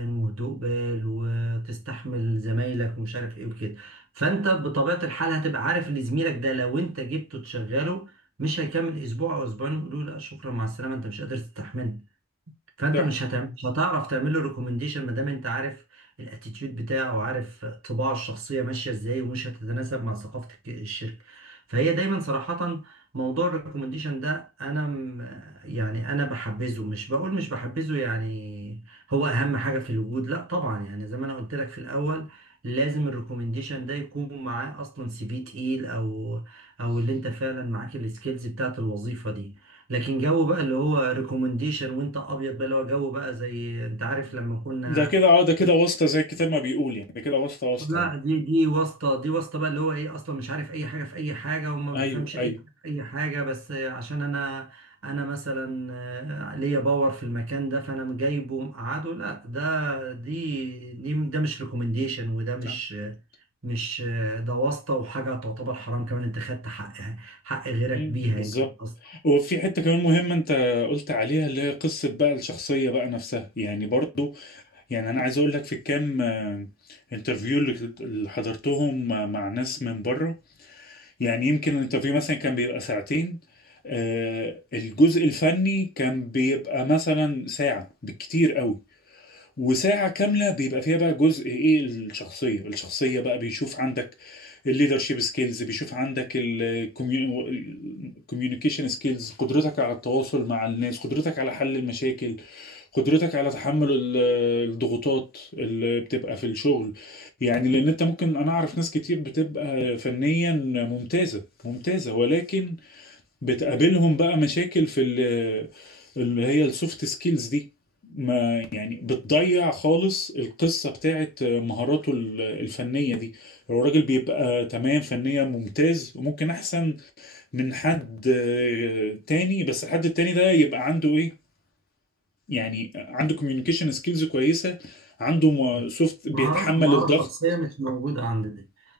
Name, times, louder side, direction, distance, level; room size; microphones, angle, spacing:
voice 1, 0.0-8.1 8.4-12.0 12.8-45.1 47.8-52.5 52.8-63.2 63.6-68.9 135.7-135.8 136.3-138.7, right 2 dB, 80° right, 1.0 m, -29 dB
voice 2, 44.9-48.1 51.9-52.6 62.7-62.8 67.9-68.7 69.0-74.6 74.9-76.7 77.1-80.3 80.7-83.4 83.8-88.8 89.3-113.2 113.4-117.7 118.0-131.3 132.5-137.3, left 1 dB, 45° left, 0.7 m, -25 dB
2.8 x 2.2 x 3.3 m
head